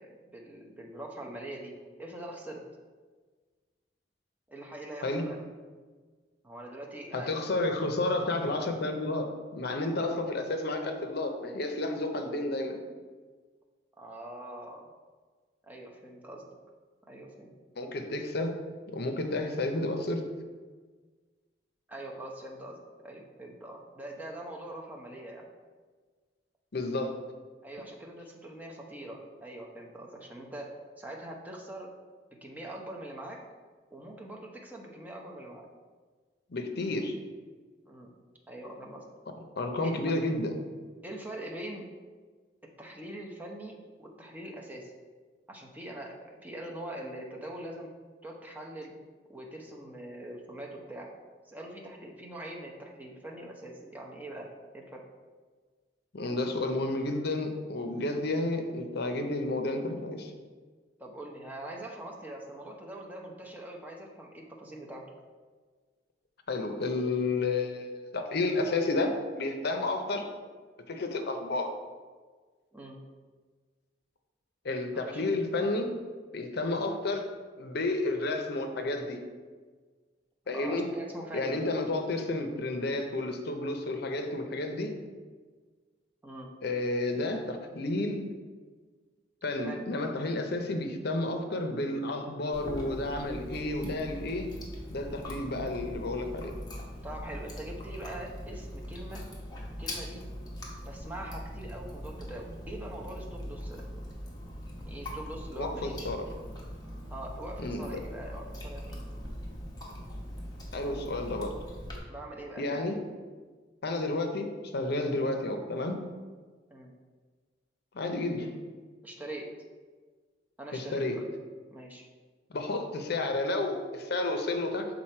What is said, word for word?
بال... بالرافعه الماليه دي، افرض انا خسرت، ايه اللي ح- إيه اللي هيحصل حلو. ساعتها؟ هو انا دلوقتي انا هتخسر الخساره بتاعت ال عشرة آلاف دولار، مع ان انت اصلا في الاساس معاك ألف دولار. ما هي سلاح ذو حدين دايما. اه ايوه فهمت قصدك، ايوه فهمت. ممكن تكسب وممكن تحس ساعتها تبقى خسرت. ايوه خلاص فهمت قصدك، ايوه فهمت. اه ده ده ده موضوع الرافعه الماليه يعني. بالظبط. ايوه عشان كده انت لسه بتقول ان هي خطيره، ايوه فهمت قصدك، عشان انت ساعتها بتخسر بكميه اكبر من اللي معاك، وممكن برضو تكسب بكميه اكبر من اللي معاك. بكتير. امم ايوه فاهم قصدك. ارقام ايه كبيره طب جدا. ايه الفرق بين التحليل الفني والتحليل الاساسي؟ عشان في انا في قالوا ان هو التداول لازم تقعد تحلل وترسم آه، رسومات وبتاع، بس قالوا في تحليل، في نوعين من التحليل، فني واساسي. يعني ايه بقى، ايه الفرق؟ ده سؤال مهم جدا وبجد، يعني انت عاجبني المواضيع اللي انت بتناقشها. طب قول لي، انا عايز افهم اصلي، اصل موضوع التداول ده منتشر قوي، فعايز افهم ايه التفاصيل بتاعته. حلو. التحليل الاساسي ده بيهتم اكتر بفكره الارباح. امم التحليل الفني بيهتم اكتر بالرسم والحاجات دي. اه عشان كده فاهمني؟ اسمه يعني فني. انت لما تقعد ترسم الترندات والستوب لوس والحاجات والحاجات دي، امم آه، ده تحليل فني. فني. انما التحليل الاساسي بيهتم اكتر بالاخبار، وده عمل ايه وده قال ايه. ده التحليل بقى اللي بقول لك عليه. طب حلو، انت جبت لي بقى اسم كلمه، الكلمه دي بسمعها كتير قوي في موضوع التداول. ايه بقى موضوع الستوب لوس ده؟ يعني ايه ستوب لوس اللي هو وقف بريدج؟ الخساره. اه وقف خساره، ايه أمم، بقى وقف خساره يعني ايه؟ حلو السؤال ده برضه. بعمل ايه بقى؟ يعني انا دلوقتي شغال دلوقتي اهو، تمام. امم عادي جدا. اشتريت، انا اشتريت بقى. اشتريت. ماشي. بحط سعر، لو السعر وصل له تحت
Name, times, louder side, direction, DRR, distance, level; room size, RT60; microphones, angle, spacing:
voice 1, 0.0-1.7 2.0-2.7 4.5-5.4 6.4-7.3 14.0-14.8 15.6-16.4 17.1-17.5 21.9-25.5 27.6-31.9 32.4-33.4 33.9-35.7 37.9-38.1 38.5-39.1 39.6-40.1 41.0-41.9 42.8-44.9 45.5-47.9 48.2-48.9 49.3-51.1 51.5-54.5 54.7-55.0 61.0-65.0 72.7-73.0 75.0-75.2 80.5-81.6 86.2-86.5 89.6-89.9 97.0-99.2 99.8-100.2 100.9-103.9 104.8-106.2 107.1-109.1 110.8-111.1 112.1-112.8 116.7-116.9 119.0-119.5 120.6-121.3 121.7-122.0, right 1 dB, 10° right, -1 dB, 0.8 m, -43 dB
voice 2, 7.1-12.8 17.8-18.6 18.9-20.2 26.7-27.2 36.5-37.1 39.6-40.6 56.1-60.3 66.5-70.3 70.9-71.7 74.6-75.9 76.3-77.3 77.6-79.2 80.5-80.9 81.3-85.0 86.6-88.3 89.4-94.5 94.9-96.6 105.6-106.3 107.6-108.0 110.7-111.5 112.6-113.0 113.8-116.0 117.9-118.5 120.7-121.2 122.5-124.9, left 2 dB, 60° left, 5 dB, 0.7 m, -31 dB
Chewing mastication, 92.5-112.0, equal, 20° left, 1.0 m, -41 dB
6.3 x 3.9 x 4.3 m, 1.4 s
head